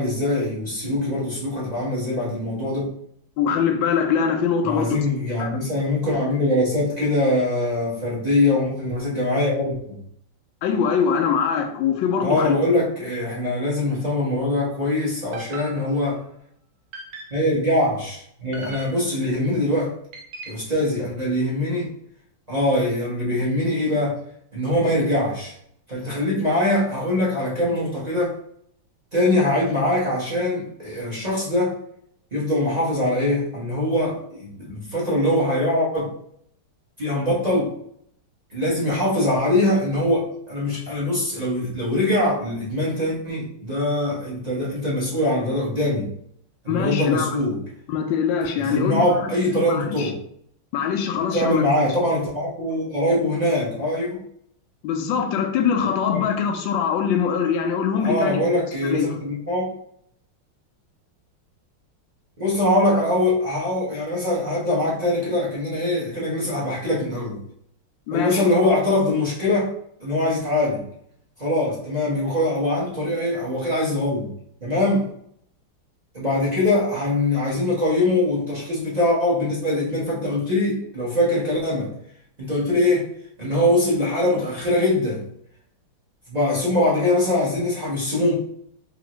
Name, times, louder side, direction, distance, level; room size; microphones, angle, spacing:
voice 1, 0.0-2.9 4.6-10.0 12.2-16.2 17.3-19.9 20.5-21.9 22.5-24.2 24.5-25.5 25.9-28.4 29.1-31.8 32.3-36.1 37.0-37.7 38.5-46.1 46.6-47.6 48.6-50.2 51.3-54.2 56.1-56.3 58.0-59.7 62.4-67.4 68.1-69.7 70.0-70.8 71.4-74.3 74.6-75.1 76.1-81.9 82.4-83.1 83.4-85.2 86.3-88.3, left 1 dB, 25° right, 1.0 m, -22 dB
voice 2, 3.4-5.0 5.4-5.5 10.6-12.6 46.7-47.3 47.9-50.1 50.7-51.6 54.8-59.1 68.1-68.4, left 7 dB, 75° left, 1.2 m, -23 dB
sound 1, 15.3-16.3 16.9-17.6 18.5-19.4 20.1-20.8, right 3 dB, 70° right, 1.2 m, -40 dB
4.0 x 2.9 x 3.0 m
omnidirectional pair, 2.3 m